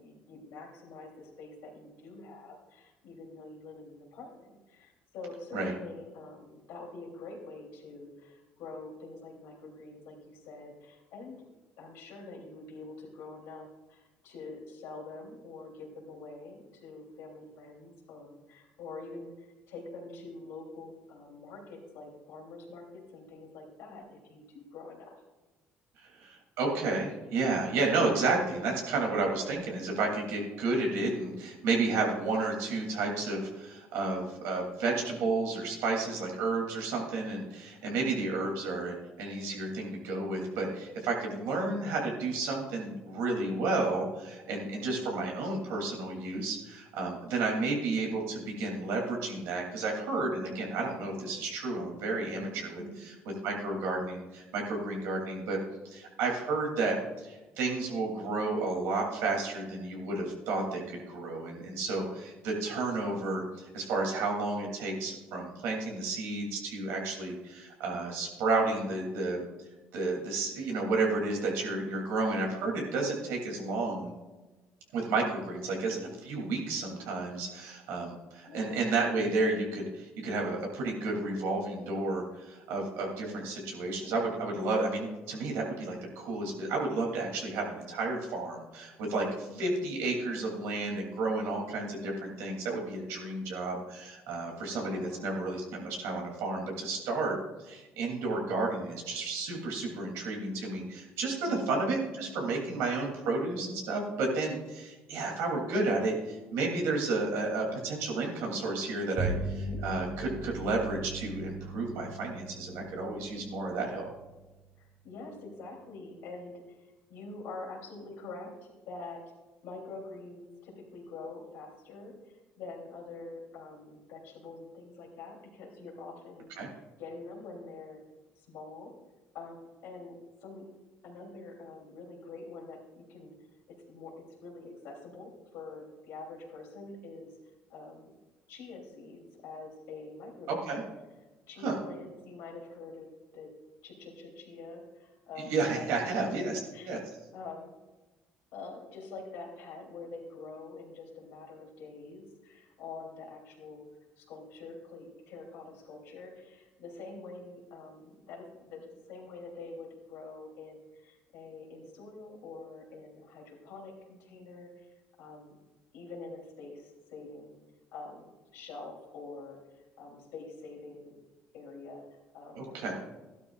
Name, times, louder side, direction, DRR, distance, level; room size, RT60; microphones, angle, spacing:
voice 1, 0.0-4.3 4.7-11.4 11.8-25.2 38.0-38.3 52.7-53.0 71.8-72.0 78.5-78.9 89.5-89.6 94.7-95.3 101.4-101.7 109.5-109.8 114.8-119.2 119.6-128.0 128.3-128.9 129.3-129.6 129.8-130.2 130.4-130.7 131.0-133.3 133.7-137.3 137.7-138.1 138.5-140.8 141.5-143.5 143.8-146.9 147.3-147.8 148.5-153.8 154.2-165.6 165.9-167.6 167.9-171.1 171.5-172.9, left 3 dB, 80° left, -1 dB, 3.2 m, -46 dB
voice 2, 26.0-53.1 53.4-55.6 55.8-69.7 69.9-74.1 74.9-109.5 109.8-114.1 126.6-126.7 140.5-140.8 141.6-141.8 145.4-146.5 146.9-147.0 172.5-172.9, right 3 dB, 85° right, 0 dB, 3.0 m, -32 dB
Bowed string instrument, 109.2-114.8, right 2 dB, 50° right, 2.4 m, -38 dB
13.5 x 11.5 x 2.5 m, 1.2 s
supercardioid pair, 90°, 4 cm